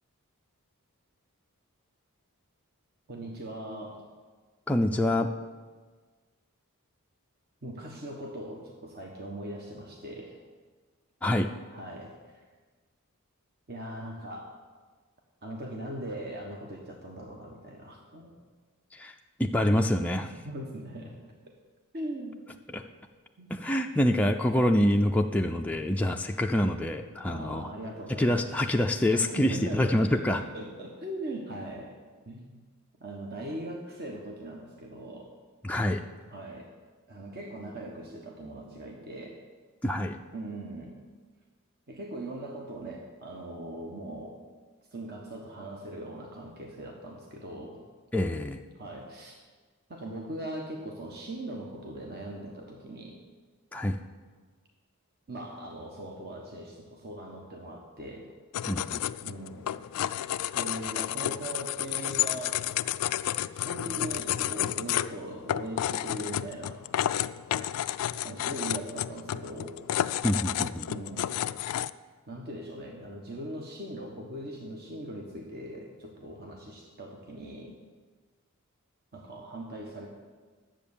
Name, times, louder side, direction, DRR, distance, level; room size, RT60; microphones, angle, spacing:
voice 1, 3.1-4.0 7.6-10.4 11.7-12.1 13.7-14.5 15.4-18.3 20.4-21.1 21.9-22.4 23.4-23.5 27.2-28.5 29.1-31.9 32.3-32.6 33.0-35.3 36.3-36.7 37.1-39.3 40.3-41.0 41.9-44.4 44.9-47.8 48.7-49.4 49.9-53.2 55.3-58.3 59.2-62.6 63.5-66.8 68.2-69.8 70.9-71.4 72.3-77.8 79.1-80.1, right 1 dB, 45° right, 0 dB, 1.2 m, -40 dB
voice 2, 4.7-5.3 11.2-11.5 18.9-19.1 19.4-20.3 22.7-22.8 23.5-27.7 28.1-30.4 35.6-36.0 39.8-40.2 48.1-48.6 53.7-54.0 58.7-59.0 70.2-70.9, left 1 dB, 5° left, 2 dB, 0.4 m, -26 dB
sound 1, 58.5-71.9, left 12 dB, 80° left, 0.3 m, -31 dB
10.5 x 7.5 x 7.1 m, 1.4 s
head